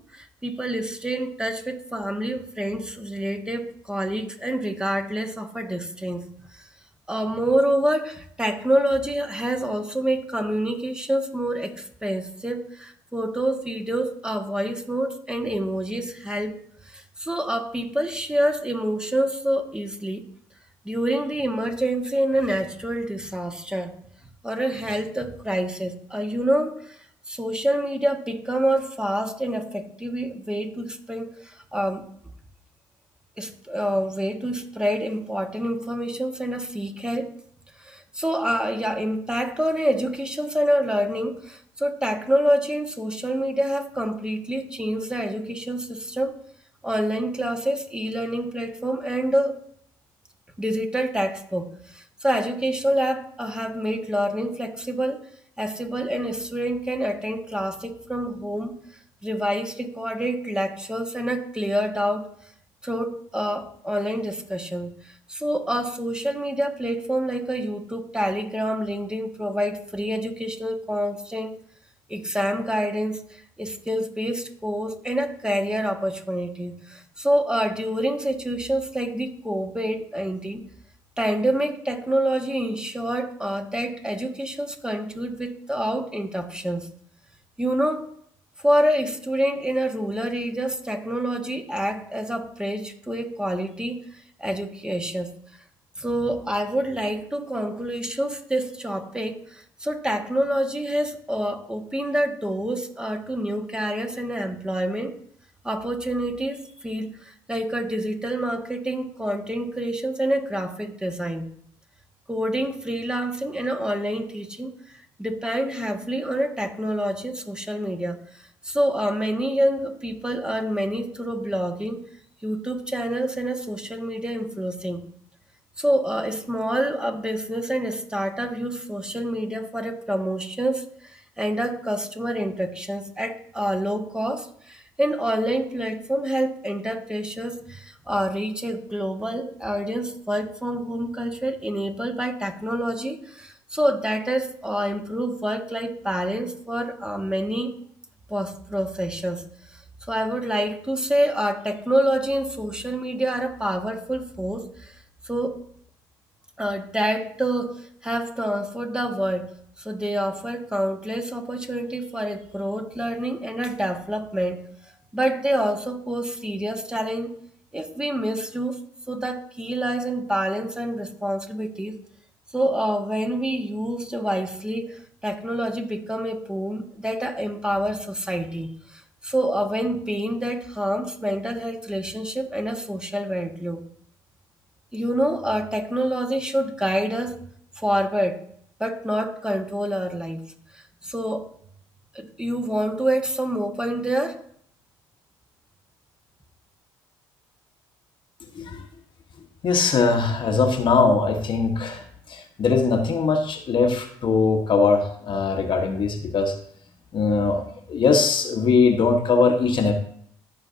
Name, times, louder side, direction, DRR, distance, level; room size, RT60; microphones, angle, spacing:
voice 1, 0.1-6.2 6.5-6.6 7.1-16.6 16.8-20.3 20.8-23.9 24.4-26.9 27.3-32.1 33.4-37.3 37.8-46.4 46.8-49.6 50.6-55.2 55.6-58.8 59.2-62.3 62.8-71.5 72.1-73.2 73.6-80.6 81.2-86.9 87.6-88.1 88.6-95.3 96.0-105.1 105.6-111.5 112.3-122.0 122.4-125.0 125.8-147.8 148.3-149.4 149.7-149.8 150.1-154.9 155.2-155.6 156.6-159.5 159.8-167.4 167.7-168.8 169.1-172.0 172.5-183.8 184.9-187.4 187.8-188.4 188.8-190.5 190.7-191.5 192.1-194.4, right 1 dB, 10° right, 4 dB, 1.6 m, -27 dB
voice 2, 199.6-202.0 202.3-206.5 207.1-207.6 207.9-209.9, left 4 dB, 50° left, 5 dB, 1.3 m, -21 dB
14.5 x 5.5 x 2.8 m, 0.64 s
hypercardioid pair, 55°, 10 cm